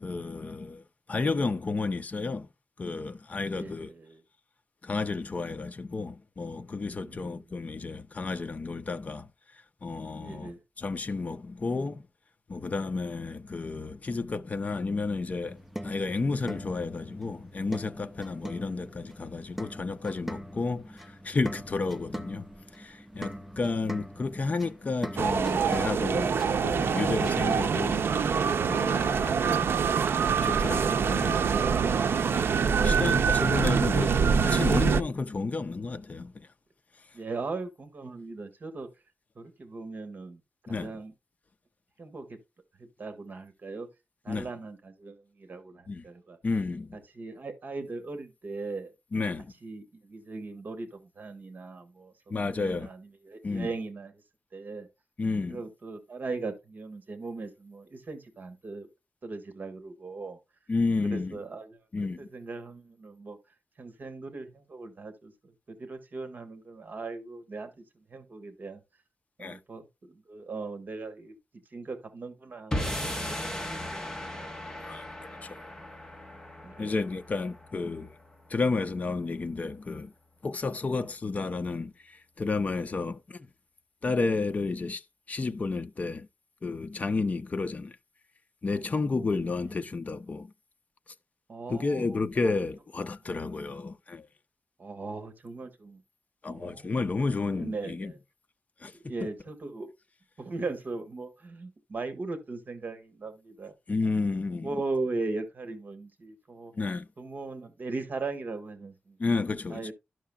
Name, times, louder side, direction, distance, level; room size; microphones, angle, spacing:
voice 1, 0.0-0.8 1.1-2.5 2.8-3.9 4.8-9.3 9.8-12.1 12.5-28.3 28.6-29.8 30.4-32.0 32.3-32.5 32.8-36.5 40.7-40.9 44.3-44.5 45.9-46.0 46.4-47.0 49.1-49.5 52.3-52.9 53.4-53.7 55.2-55.6 60.7-61.4 61.9-62.3 69.4-69.6 74.8-75.1 75.4-75.6 76.8-78.1 78.5-80.1 80.4-83.5 84.0-85.0 85.3-86.3 86.6-88.0 88.6-90.5 91.7-94.3 96.4-98.1 98.8-98.9 103.9-104.8 106.7-107.1 109.2-109.9, left 3 dB, 40° left, 0.7 m, -31 dB
voice 2, 3.5-4.2 6.9-7.3 10.2-10.6 18.3-18.8 32.6-33.5 37.1-38.9 39.3-40.4 40.7-41.1 42.0-42.4 42.8-43.9 44.2-46.4 47.1-48.9 49.6-52.1 52.5-54.1 54.5-54.9 55.5-58.9 59.2-60.4 61.0-61.8 62.2-63.4 63.8-67.7 68.1-68.8 69.4-71.3 71.7-74.5 76.6-76.9 91.5-92.2 94.8-96.0 96.5-97.2 97.5-98.2 98.9-99.9 100.4-103.7 104.6-106.7 107.2-109.2 109.7-109.9, right 3 dB, 50° right, 1.5 m, -39 dB
sound 1, 15.5-27.8, equal, 5° right, 0.6 m, -42 dB
sound 2, 25.2-35.0, right 6 dB, 85° right, 0.5 m, -25 dB
sound 3, 72.7-79.1, left 1 dB, 15° left, 1.3 m, -37 dB
12.5 x 6.2 x 2.3 m
wide cardioid pair, 155°, 4 cm